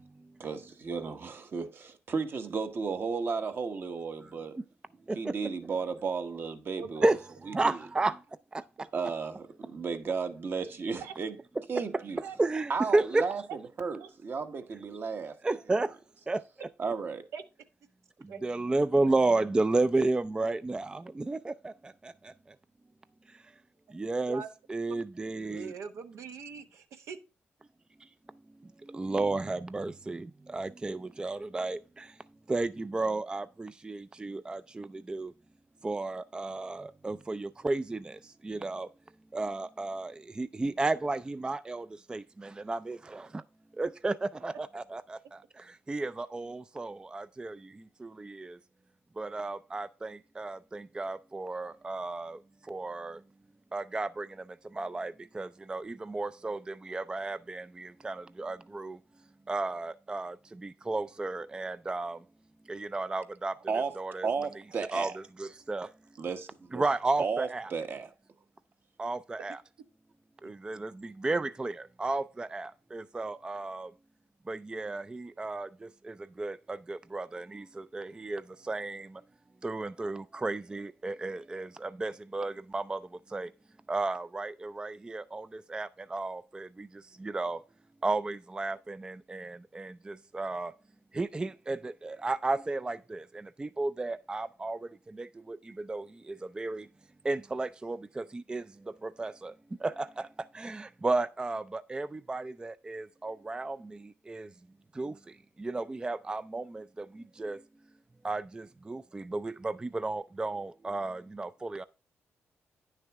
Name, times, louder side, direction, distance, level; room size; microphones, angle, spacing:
voice 1, 0.8-4.6 5.2-7.1 8.9-11.3 11.7-12.2 12.7-13.4 13.8-15.6 16.8-17.3 63.7-63.9 64.2-65.2 66.2-66.8 67.2-68.1, right 5 dB, 45° right, 1.2 m, -34 dB
voice 2, 6.8-7.1 11.0-11.1 12.2-12.4 14.0-14.1 17.3-17.4 18.3-18.4 24.3-24.5 24.9-25.0 25.4-27.2 70.4-70.5, right 6 dB, 80° right, 1.0 m, -42 dB
voice 3, 7.5-8.2 8.5-8.6 11.9-12.0 12.4-13.3 15.4-15.9 16.3-16.7 18.4-22.3 23.9-24.4 24.7-25.7 28.9-32.1 32.5-35.3 35.8-38.9 39.3-43.4 43.8-47.7 48.0-48.6 49.2-52.4 52.7-53.2 53.7-54.4 54.7-59.0 59.5-62.2 62.7-63.5 64.0-64.3 64.9-65.1 65.4-65.9 66.7-67.7 69.0-69.6 70.4-73.9 74.5-79.2 79.6-83.0 83.3-83.5 83.9-86.9 87.2-87.6 88.0-90.7 91.1-96.9 97.2-98.7 99.0-99.5 99.8-100.3 100.5-104.5 105.0-105.1 105.6-107.6 108.2-111.8, right 2 dB, 15° right, 0.4 m, -33 dB
9.8 x 6.5 x 3.5 m
cardioid pair, 95°, 5 cm